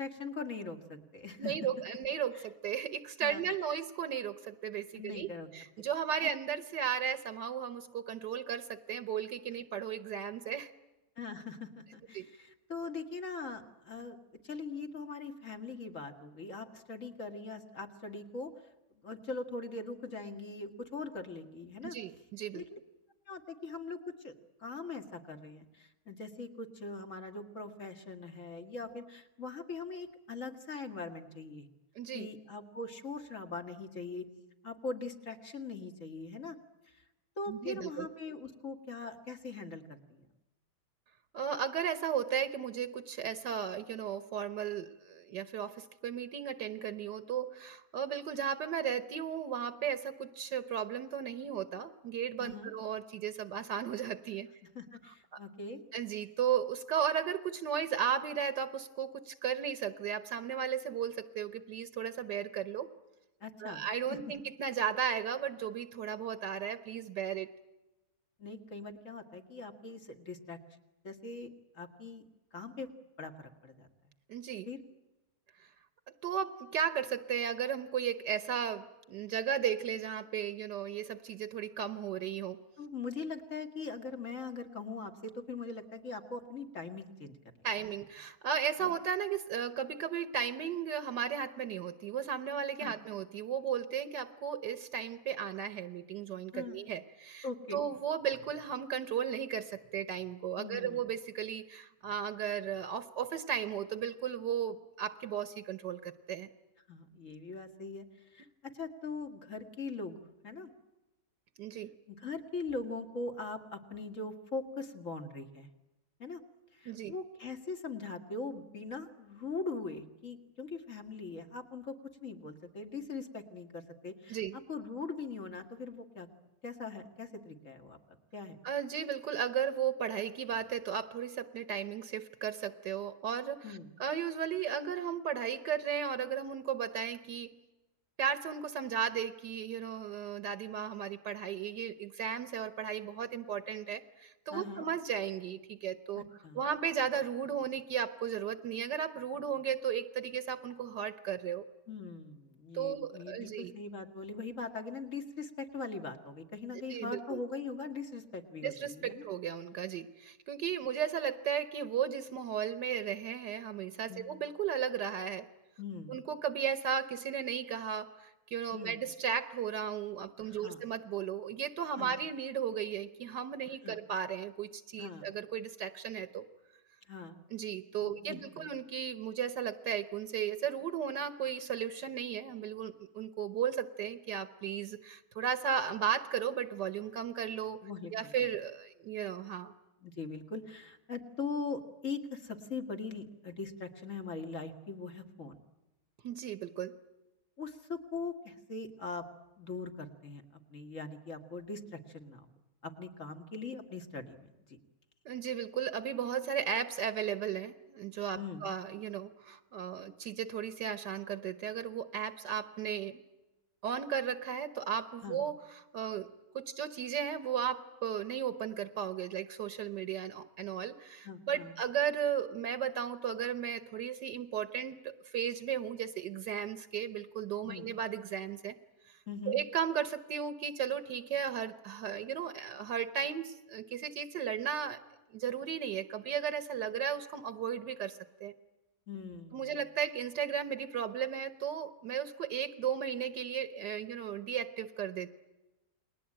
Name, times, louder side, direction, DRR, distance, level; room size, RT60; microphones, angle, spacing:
voice 1, 0.0-1.5 2.3-2.5 3.2-3.4 5.0-5.5 6.2-6.3 11.2-14.2 14.4-18.5 19.0-22.0 22.5-22.8 23.3-24.0 24.2-24.3 24.6-31.7 32.1-34.2 34.6-36.6 36.9-37.0 37.4-40.3 52.4-52.7 54.7-55.8 63.4-63.8 64.1-64.2 68.4-70.6 71.0-71.5 71.7-72.2 72.5-72.9 73.2-73.9 74.7-74.8 82.8-87.4 88.8-88.9 92.8-92.9 96.5-96.8 97.4-97.8 100.6-101.0 106.9-110.2 110.4-110.7 112.1-115.7 116.2-116.4 116.7-126.3 126.6-128.0 128.3-128.6 133.6-133.9 144.5-144.9 146.1-146.6 151.9-159.3 164.1-164.3 165.8-166.2 168.7-169.0 170.5-170.8 172.0-172.2 173.8-174.0 175.0-175.3 177.1-177.4 178.0-178.7 187.8-188.3 190.0-195.6 197.6-199.2 199.6-200.4 200.7-202.5 202.8-204.8 208.4-208.6 215.2-215.4 221.2-221.7 227.7-227.9 229.3-229.6 239.1-239.8, left 4 dB, 45° left, 6 dB, 2.4 m, -41 dB
voice 2, 1.4-10.7 12.1-12.3 21.8-22.6 31.9-32.3 37.5-38.1 41.3-54.5 55.3-55.4 55.9-62.9 63.6-67.5 74.3-74.7 75.6-75.7 76.2-82.6 87.6-106.5 111.6-111.9 116.8-117.1 124.3-124.6 128.6-137.6 138.2-146.2 146.5-151.6 152.7-153.7 156.7-157.4 158.6-165.5 166.1-176.5 177.5-187.8 188.1-189.7 196.2-197.0 205.2-213.2 213.8-216.3 216.5-228.7 229.1-229.2 229.5-235.0 235.3-238.5 239.5-245.3, right 8 dB, 80° right, 11 dB, 1.7 m, -35 dB
29.5 x 21.0 x 8.8 m, 1.1 s
omnidirectional pair, 1.8 m